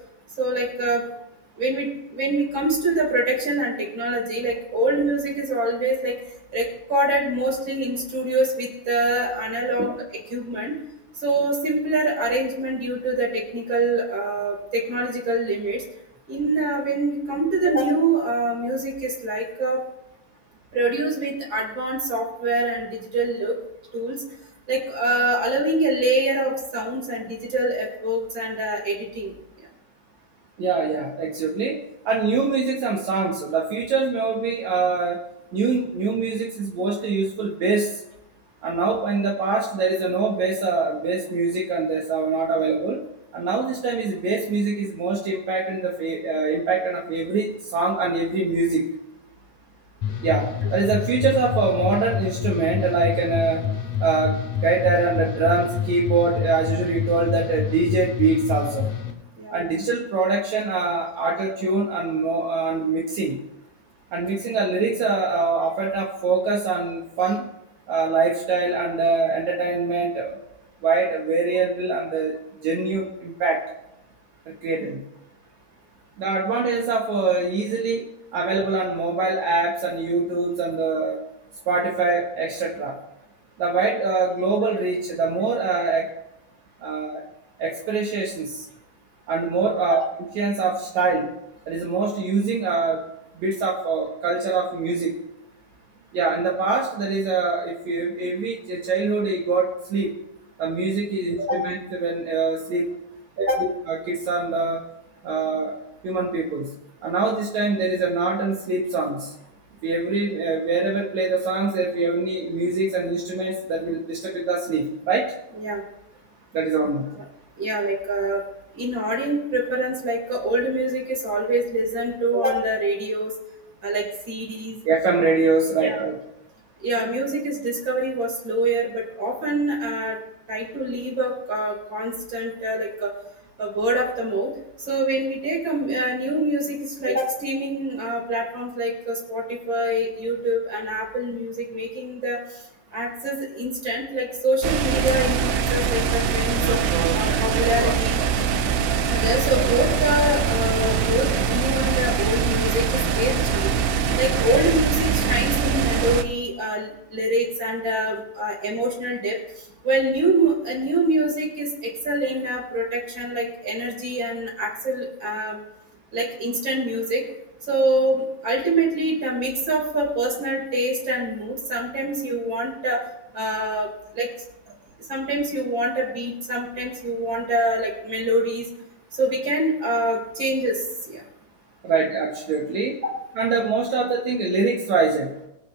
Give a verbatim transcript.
So like uh, when we when it comes to the protection and technology, like old music is always like recorded mostly in studios with the analog equipment, so simpler arrangement due to the technical uh, technological limits. In uh, when we come to the new uh, music is like uh, produced with advanced software and digital look tools, like uh, allowing a layer of sounds and digital effects and uh, editing. Yeah. Yeah, yeah, exactly. And new music and songs. The features may be uh, new new music is mostly useful bass. And now in the past there is a no bass uh, bass music and there's are not available. And now this time is bass music is most impacting the fa- uh, impact on of every song and every music. Yeah, there is a features of a modern instrument like an uh, uh, guitar and the drums, keyboard. As usually you told that uh, D J beats also, Yeah. and digital production, uh, auto tune and, mo- and mixing. And mixing the lyrics uh, uh, often a focus on fun, uh, lifestyle and uh, entertainment, wide variable and uh, genuine impact are created. The advantages of uh, easily available on mobile apps and YouTube's and the Spotify, et cetera. The wide uh, global reach, the more uh, ex- uh, expressions and more uh, influence of style. That is most using uh, bits of uh, culture of music. Yeah, in the past there is a if you every ch- childhood he got sleep. The music is instrument when uh, sleep, sleep uh, kids and uh, uh, human peoples. And now this time there is a not and sleep songs. If you every uh, wherever play the songs, if you have any music and instruments that will disturb with the sleep, right? Yeah. That is one. Yeah, like uh, in audience preference, like uh, old music is always listened to on the radios, uh, like C Ds. F M radios, right? Yeah. Right. Yeah, music is discovery was slower, but often uh, try to leave a uh, constant uh, like a, a word of the mouth. So when we take um, uh, new music, it's like streaming uh, platforms like uh, Spotify, YouTube, and Apple Music, making the access instant. Like social media influencers, like the trends, uh, popularity. Yeah, so both the uh, both new and the old music is great too. Like old music shines in melody, uh, lyrics, and uh, uh, emotional depth, while new mu- uh, new music is excel in uh, protection, like energy and accel, um like instant music. So ultimately, it a mix of uh, personal taste and mood. Sometimes you want uh, uh, like sometimes you want a beat, sometimes you want uh, like melodies, so we can uh, change this. Yeah. Right, absolutely. And uh, most of the thing lyrics wise.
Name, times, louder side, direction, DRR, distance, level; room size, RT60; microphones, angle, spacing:
voice 1, 0.4-1.0 1.6-6.2 6.5-9.9 10.3-10.8 11.2-15.8 16.3-19.8 20.7-23.6 23.9-24.2 24.7-29.3 59.4-59.6 101.4-101.6 103.4-103.6 115.6-115.8 117.6-118.4 118.8-123.3 123.8-124.8 125.8-125.9 126.8-130.2 130.5-133.1 133.6-134.5 134.9-142.4 142.9-146.8 147.1-148.2 149.1-153.8 154.2-159.4 159.8-165.6 166.1-167.2 167.7-173.0 173.3-174.3 175.1-178.7 179.2-181.2, right 1 dB, 30° right, -1 dB, 3.8 m, -25 dB
voice 2, 30.6-31.8 32.1-35.2 35.5-38.0 38.6-43.0 43.3-48.9 50.2-53.7 54.0-58.9 59.5-63.4 64.1-67.5 67.9-70.4 70.8-72.4 72.6-73.6 74.5-75.0 76.2-78.1 78.3-81.2 81.7-83.0 83.6-86.1 86.8-87.2 87.6-88.7 89.3-90.0 90.4-91.3 91.7-93.0 93.4-95.2 96.1-100.1 100.6-102.9 103.4-103.5 103.9-104.8 105.2-105.8 106.0-106.7 107.0-109.3 109.8-115.3 116.5-117.2 124.8-126.2 181.8-183.0 183.4-185.3, right 4 dB, 60° right, -2 dB, 2.0 m, -24 dB
sound 1, 50.0-59.1, left 9 dB, 55° left, 2.9 m, -28 dB
sound 2, 144.6-156.2, right 7 dB, 90° right, 2.9 m, -23 dB
23.0 x 8.4 x 3.3 m, 0.89 s
omnidirectional pair, 4.8 m